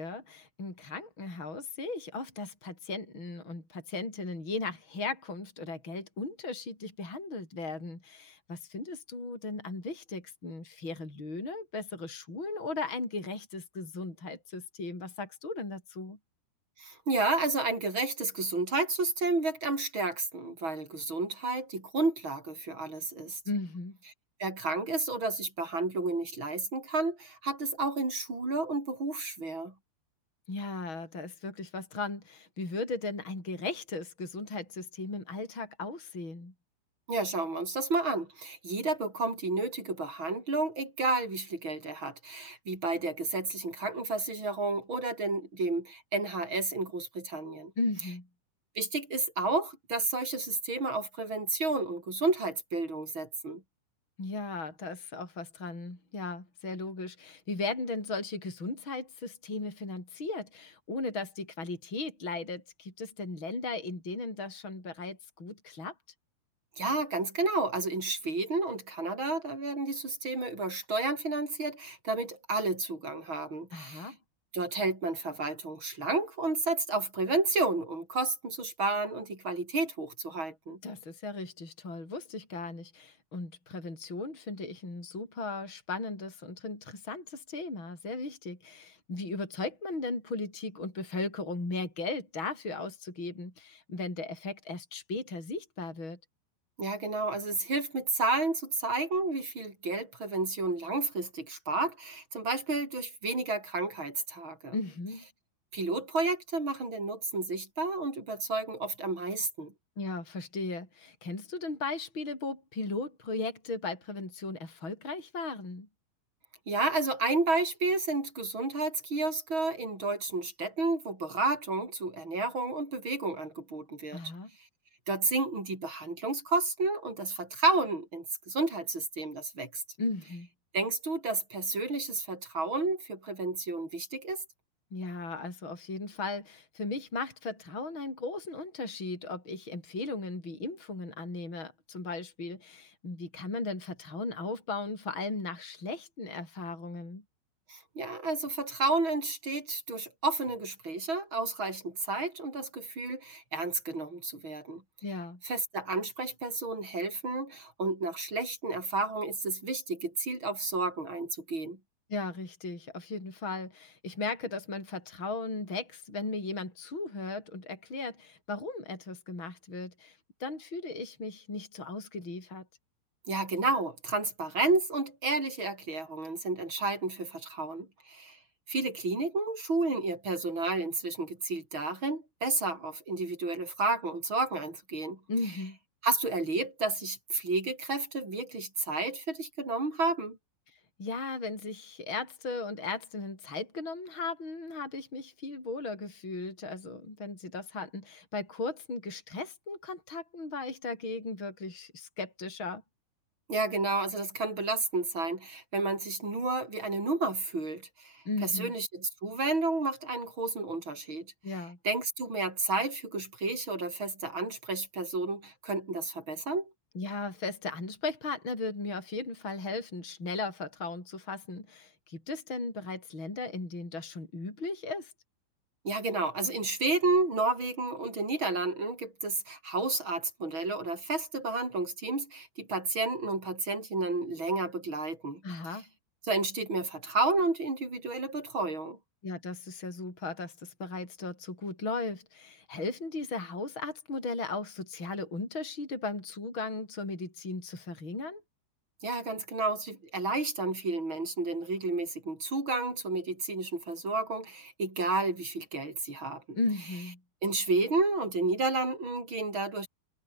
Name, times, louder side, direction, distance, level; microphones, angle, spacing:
voice 1, 0.0-16.2 23.4-24.0 30.5-36.5 47.8-48.3 54.2-65.9 73.7-74.2 80.8-96.2 104.7-105.2 110.0-115.9 124.1-124.5 130.0-130.5 134.9-147.2 155.0-155.4 162.1-172.7 185.3-185.8 191.0-202.8 208.2-208.7 211.4-211.8 216.9-225.1 235.4-235.8 239.2-248.4 256.5-257.2, left 3 dB, 20° left, 8.4 m, -37 dB
voice 2, 16.8-23.4 24.4-29.7 37.1-47.7 48.7-53.6 66.8-74.1 74.5-80.8 96.8-104.7 105.7-109.7 116.7-124.2 125.1-129.8 130.7-134.4 147.7-154.8 155.4-161.8 173.3-178.4 178.7-185.2 186.0-190.4 203.5-211.3 211.8-216.7 225.8-235.4 235.7-235.8 236.2-239.0 249.0-256.6 257.4-259.9, right 3 dB, 25° right, 6.6 m, -31 dB
omnidirectional pair, 5.9 m